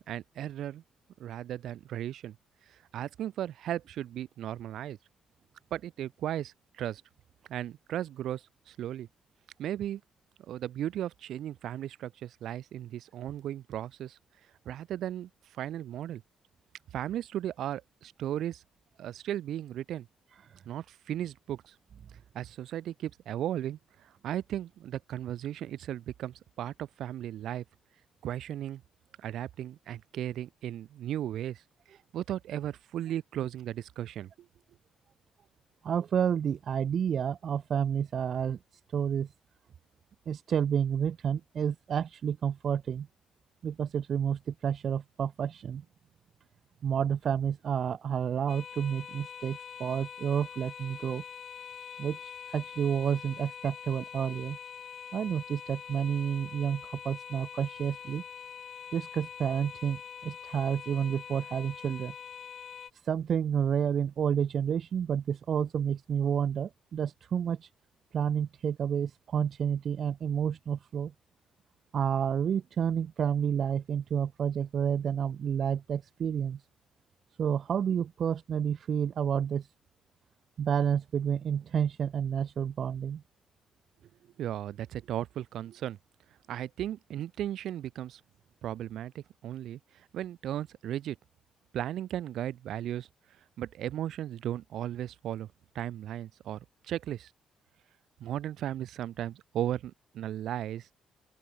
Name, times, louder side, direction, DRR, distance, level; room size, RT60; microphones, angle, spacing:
voice 1, 0.1-0.8 1.2-2.4 2.7-5.0 5.7-7.0 7.5-9.1 9.6-10.0 10.5-14.2 14.7-15.3 15.6-16.2 16.9-18.6 19.0-20.1 20.7-21.7 22.3-27.6 28.2-28.8 29.2-31.6 32.1-34.3 84.4-86.0 86.5-88.2 88.6-89.8 90.1-91.2 91.7-93.1 93.6-95.5 95.7-97.3 98.2-100.9, right 11 dB, 75° right, 0.8 m, -36 dB
voice 2, 35.8-38.6 38.9-39.3 40.3-43.1 43.6-45.8 46.8-51.2 52.0-54.6 55.1-58.2 58.9-62.1 63.0-67.7 68.1-71.1 71.9-76.6 77.4-79.7 80.6-83.2, right 8 dB, 55° right, 0.4 m, -30 dB
sound 1, 48.5-62.9, left 7 dB, 55° left, 0.7 m, -44 dB
open air
cardioid pair, 90°, 0 cm